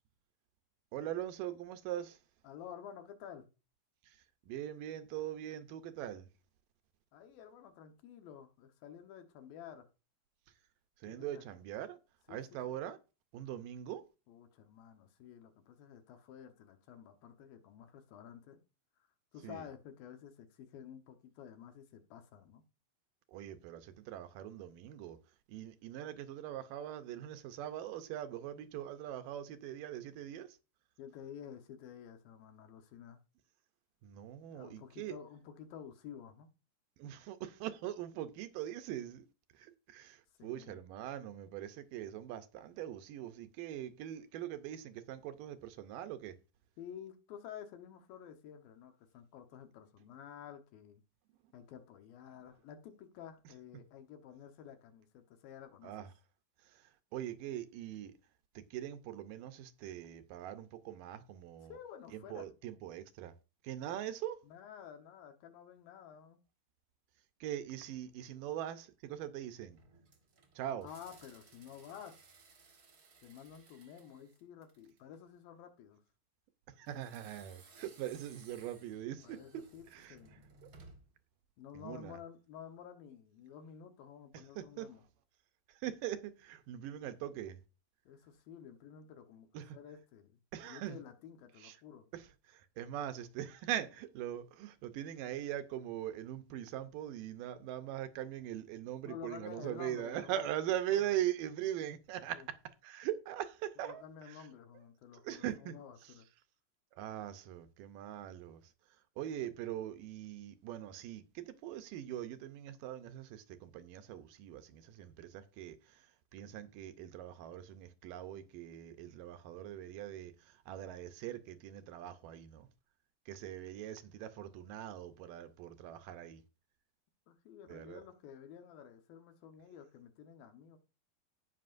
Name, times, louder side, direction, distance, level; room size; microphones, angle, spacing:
voice 1, 0.9-2.2 4.0-6.3 10.5-10.6 11.0-12.0 12.3-13.0 13.3-14.1 19.4-19.7 23.3-25.2 25.5-30.6 34.0-35.2 37.0-39.3 39.5-46.4 55.8-56.1 56.6-58.2 58.6-61.8 62.1-63.4 63.6-64.4 67.4-69.8 70.6-70.9 76.7-80.7 81.7-82.2 84.3-84.9 85.7-87.6 89.5-89.8 90.5-91.0 91.6-91.8 92.1-102.6 102.8-104.5 104.7-104.9 105.1-106.2 106.9-122.7 123.3-126.4 127.7-128.0, right 11 dB, 80° right, 2.3 m, -42 dB
voice 2, 2.4-3.5 7.1-9.9 11.1-11.4 12.3-12.4 12.7-12.8 14.3-18.6 19.3-22.6 31.0-33.2 34.5-36.5 40.4-40.8 46.8-51.0 51.5-55.9 61.7-62.5 64.5-66.4 70.8-72.3 73.2-76.0 79.2-80.4 81.6-85.0 88.1-92.1 99.1-100.5 100.9-101.0 102.4-102.5 103.9-106.3 127.3-130.8, left 8 dB, 85° left, 2.9 m, -51 dB
sound 1, 69.8-75.1 76.8-81.2, right 4 dB, 45° right, 1.2 m, -61 dB
17.0 x 5.8 x 2.5 m
omnidirectional pair, 4.0 m